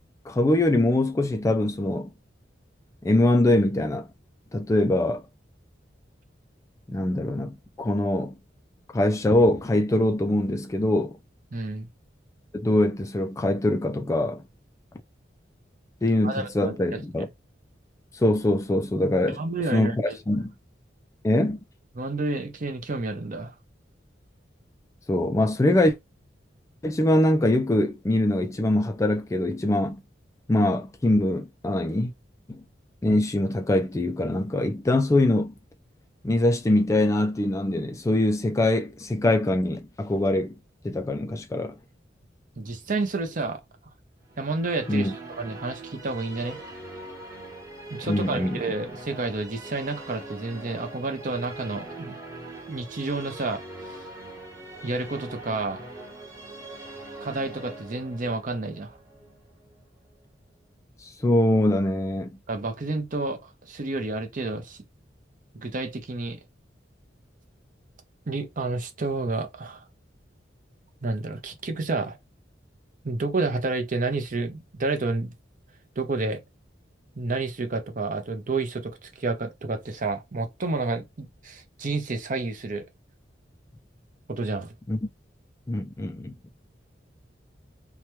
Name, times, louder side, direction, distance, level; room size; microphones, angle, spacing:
voice 1, 0.3-2.1 3.0-4.1 4.5-5.2 6.9-8.4 8.9-11.2 12.5-14.4 16.0-17.3 18.1-19.4 19.7-20.5 21.2-21.6 25.1-26.0 26.8-30.0 30.5-32.1 32.5-32.6 33.0-35.5 36.2-40.5 40.8-41.8 44.9-45.2 48.0-48.6 61.0-62.3 84.9-85.1 85.7-86.3, left 1 dB, 15° left, 0.3 m, -23 dB
voice 2, 11.5-11.9 16.2-17.3 19.4-20.4 22.0-23.5 42.6-43.6 44.4-45.1 45.4-46.6 47.9-52.2 52.7-53.6 53.9-54.0 54.8-55.8 57.2-59.0 62.5-63.4 63.7-64.8 65.5-66.4 68.3-69.8 71.0-72.2 73.0-75.3 76.0-76.4 77.2-82.8 84.3-84.7, right 3 dB, 45° right, 0.7 m, -30 dB
sound 1, 44.3-60.3, right 2 dB, 15° right, 1.0 m, -42 dB
2.8 x 2.2 x 3.0 m
head